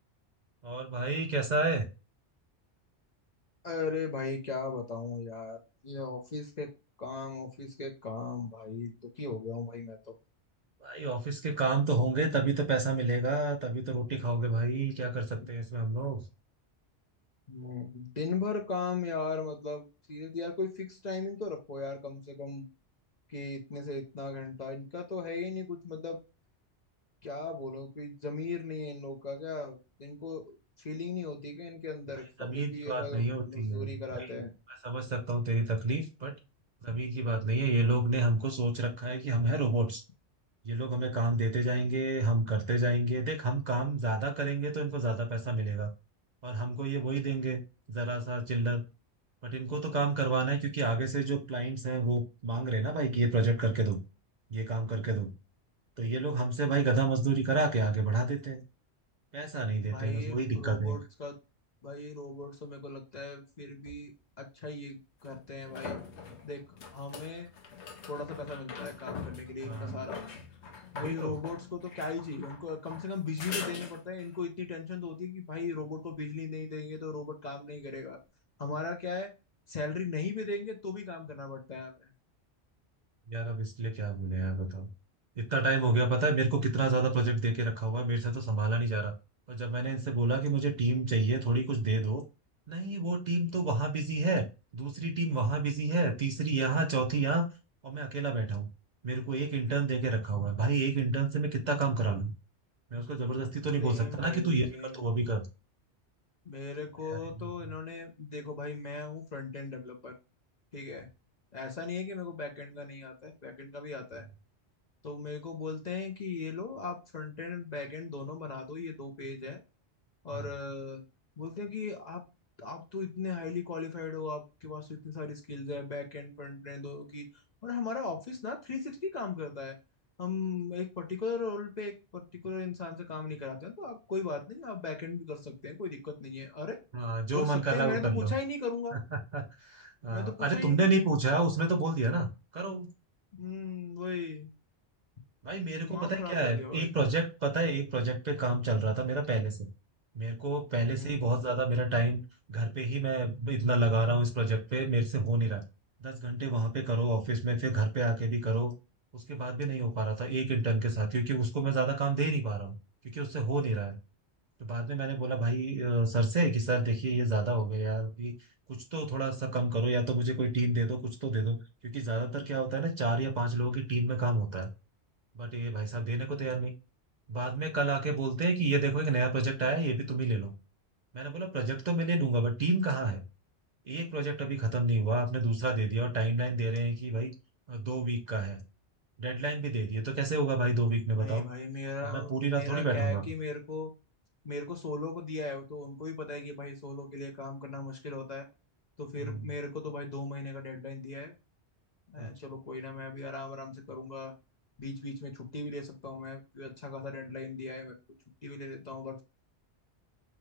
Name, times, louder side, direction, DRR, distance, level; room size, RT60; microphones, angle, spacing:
voice 1, 0.6-1.9 10.8-16.2 32.4-33.9 34.1-34.5 34.8-36.4 36.8-40.0 40.6-45.9 46.4-47.6 47.9-48.8 49.4-54.0 54.5-55.3 56.0-58.6 59.3-61.0 69.6-70.0 71.0-71.4 83.3-84.9 85.4-89.1 89.5-92.2 92.7-94.5 94.7-97.5 97.8-98.7 99.0-102.3 102.9-105.5 107.1-107.5 120.3-120.5 136.9-138.3 139.1-142.9 145.4-149.7 150.1-152.2 152.5-155.6 156.0-158.7 159.1-162.8 163.0-164.0 164.6-168.3 168.7-171.6 171.8-174.7 175.3-176.7 177.3-180.5 181.1-183.2 183.9-187.3 187.7-188.6 189.2-191.4 192.0-193.3 199.2-199.4 202.2-202.3, right 2 dB, 45° right, 4 dB, 0.7 m, -29 dB
voice 2, 3.6-6.7 7.0-10.1 17.5-19.8 20.1-22.7 23.3-26.2 27.2-34.5 59.8-61.4 61.8-66.0 66.4-66.6 66.9-67.5 68.1-70.2 70.9-78.2 78.6-79.3 79.7-82.1 103.8-105.1 106.5-110.2 110.7-111.1 111.5-114.3 115.0-119.6 120.2-121.0 121.4-122.2 122.6-129.8 130.2-136.8 137.3-139.0 140.1-140.8 143.4-144.5 145.8-146.9 151.0-151.4 165.2-165.7 191.1-193.9 194.4-198.5 199.0-201.3 202.1-204.3 204.8-207.9 208.4-209.2, left 4 dB, 45° left, 3 dB, 0.8 m, -38 dB
sound 1, 63.9-64.0 65.2-74.4 77.8-77.9, left 5 dB, 80° left, 1.0 m, -43 dB
5.9 x 2.4 x 3.1 m, 0.28 s
omnidirectional pair, 1.2 m